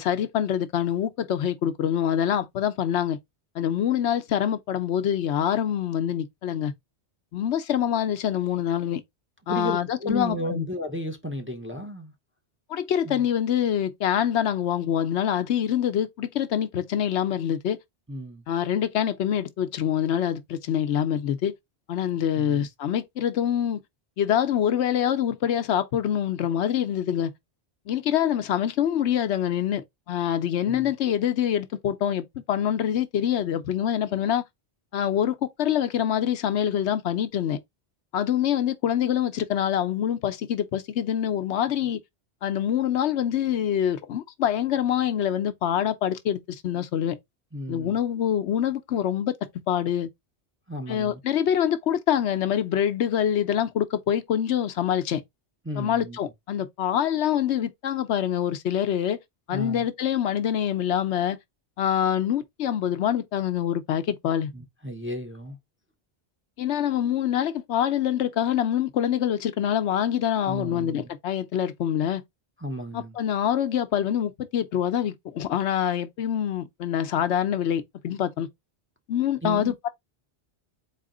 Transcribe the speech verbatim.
சரி பண்றதுக்கான ஊக்கத்தொகை குடுக்குறதும், அதெல்லாம் அப்பதான் பண்ணாங்க. அந்த மூணு நாள் சிரமப்படும்போது யாரும் வந்து நிக்கலங்க. ரொம்ப சிரமமா இருந்துச்சு அந்த மூணு நாளுமே. ஆ குடிக்கிற அதான் தண்ணி சொல்லுவாங்க நீங்க பாருங்க. வந்து அதே யூஸ் பண்ணிக்கிட்டீங்களா? குடிக்கிற ம். தண்ணி வந்து கேன் தான் நாங்க வாங்குவோம். அதனால அது இருந்தது. குடிக்கிற தண்ணி பிரச்சனை இல்லாம இருந்தது. ம். ஆ ரெண்டு கேன் எப்பயுமே எடுத்து வச்சுருவோம். அதனால அது பிரச்சனை இல்லாம இருந்தது. ஆனா இந்த ம். சமைக்கிறதும், ஏதாவது ஒரு வேளையாவது உருப்படியா சாப்பிடணுன்ற மாதிரி இருந்ததுங்க. ஏன்னு கேட்டா நம்ம சமைக்கவும் முடியாது அங்க நின்னு. அ அது ம். என்னென்னத்த எது எது எடுத்து போட்டோம், எப்படி பண்ணோன்றதே தெரியாது. அப்படிங்கும்போது என்ன பண்ணுவேன்னா, அ ஒரு குக்கர்ல வைக்கிற மாதிரி சமையல்கள் தான் பண்ணிட்டு இருந்தேன். அதுவுமே வந்து குழந்தைகளும் வச்சிருக்கனால, அவங்களும் பசிக்குது பசிக்குதுன்னு ஒரு மாதிரி அந்த மூணு நாள் வந்து ரொம்ப பயங்கரமா எங்கள வந்து பாடா படுத்தி எடுத்துச்சுன்னு தான் சொல்லுவேன். இந்த ம். உணவு உணவுக்கு ரொம்ப தட்டுப்பாடு. அ ஆமாங்க. நெறைய பேர் வந்து குடுத்தாங்க. இந்த மாரி பிரெட்டுகள் இதெல்லாம் குடுக்க போய் கொஞ்சம் சமாளிச்சேன். ம். சமாளிச்சோம். அந்த பால்லாம் வந்து வித்தாங்க பாருங்க ஒரு சிலரு. ஆ. அந்த இடத்துலயும் மனிதநேயம் இல்லாம, ஆ ரூ. 150ன்னு வித்தாங்கங்க ஒரு பாக்கெட் பாலு. ஐய்யயோ! ஏன்னா நம்ம மூணு நாளைக்கு பால் இல்லன்றதுக்காக நம்மளும் குழந்தைகள் வச்சிருக்கனால வாங்கி தானே ஆகணும். அந்த நே ம். கட்டாயத்துல இருப்போம்ல. ஆமாங்க. அப்ப அந்த ஆரோக்கியா பால் வந்து ரூ. முப்பத்தி எட்டு தான் விக்கும். ஆனா எப்பயும் ந சாதாரண விலை அப்படின்னு பார்த்தோம்னா, மூணு நீங்க அது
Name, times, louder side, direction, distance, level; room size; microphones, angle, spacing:
voice 1, 0.0-3.2 3.5-6.7 7.3-9.0 9.5-10.7 12.7-17.8 18.5-21.5 21.9-23.8 24.2-27.3 27.9-34.4 34.9-37.6 38.1-42.0 42.4-47.2 47.7-49.3 49.7-50.1 50.9-55.2 55.8-59.2 59.5-61.4 61.8-64.5 66.6-72.2 72.9-78.5 79.1-79.9, left 10 dB, 85° left, 1.0 m, -25 dB
voice 2, 9.5-12.1 13.0-13.3 18.1-18.4 22.3-22.7 30.7-30.9 47.5-48.0 50.7-51.2 55.6-56.2 59.5-59.9 64.5-65.6 70.5-71.1 72.6-73.2 79.4-79.7, equal, 15° right, 0.5 m, -34 dB
4.2 x 3.0 x 3.7 m
omnidirectional pair, 1.1 m